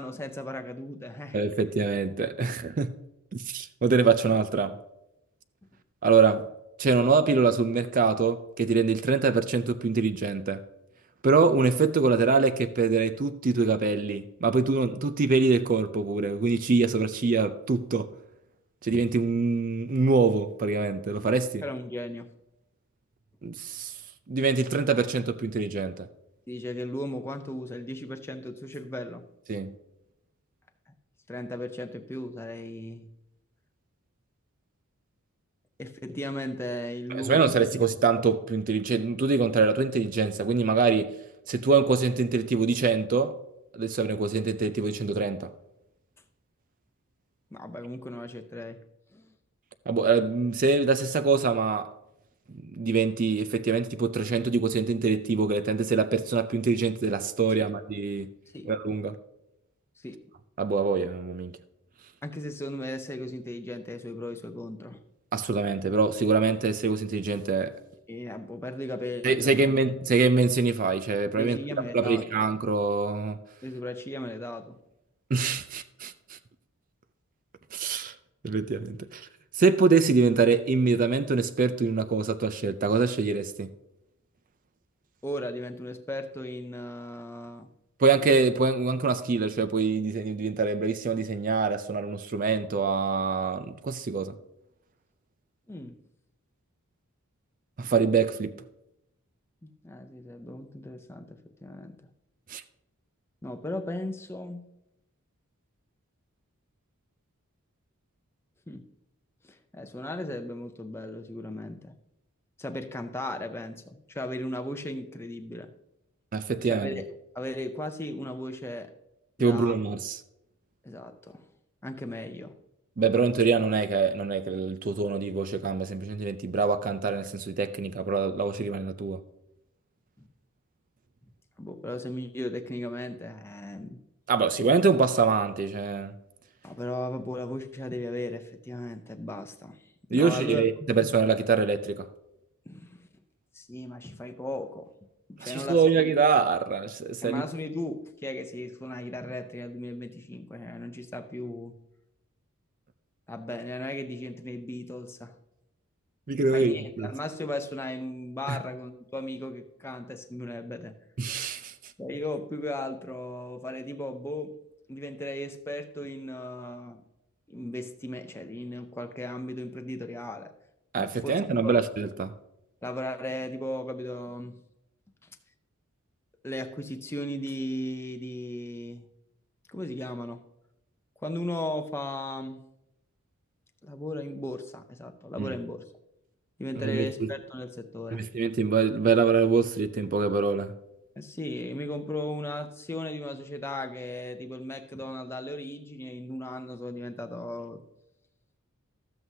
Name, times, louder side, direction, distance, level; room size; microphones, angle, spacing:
voice 1, 0.0-1.4 21.6-22.3 26.5-29.3 31.3-33.1 35.8-37.7 47.5-48.8 49.1-49.3 57.6-57.7 58.5-58.8 60.0-60.2 62.2-65.0 68.1-69.7 71.3-72.4 73.6-74.8 85.2-87.7 95.7-96.0 99.6-102.0 103.4-104.7 108.7-108.9 109.4-112.0 112.6-115.7 116.6-117.0 117.3-118.9 119.4-119.8 120.8-121.4 121.8-122.6 130.2-130.3 131.6-134.0 136.6-140.6 142.7-143.1 143.5-144.9 145.3-146.1 147.2-151.8 153.3-155.3 156.4-160.9 162.0-164.6 164.9-167.0 167.5-170.5 171.0-171.8 172.8-174.6 176.4-179.1 179.7-180.4 181.2-182.6 183.8-185.8 186.6-188.3 191.2-197.8, left 1 dB, 10° left, 0.5 m, -36 dB
voice 2, 1.3-2.9 3.3-4.8 6.0-6.4 6.8-10.6 11.2-18.1 18.8-21.6 23.4-23.9 24.3-26.1 29.5-29.7 37.1-41.2 41.5-43.4 43.7-45.5 49.9-51.9 52.7-58.3 58.7-59.2 60.6-61.5 65.3-67.7 69.2-71.6 71.9-73.4 75.3-76.1 77.7-78.1 78.4-79.3 79.6-83.7 88.0-94.4 97.8-98.6 102.5-102.6 116.3-116.9 119.4-120.2 123.0-129.2 134.3-136.1 140.1-142.1 145.4-147.4 156.3-157.1 158.5-158.6 161.2-161.7 170.9-172.3 185.4-185.5 186.8-187.3 188.1-190.7, right 4 dB, 35° right, 0.4 m, -24 dB
12.5 x 7.8 x 2.7 m
head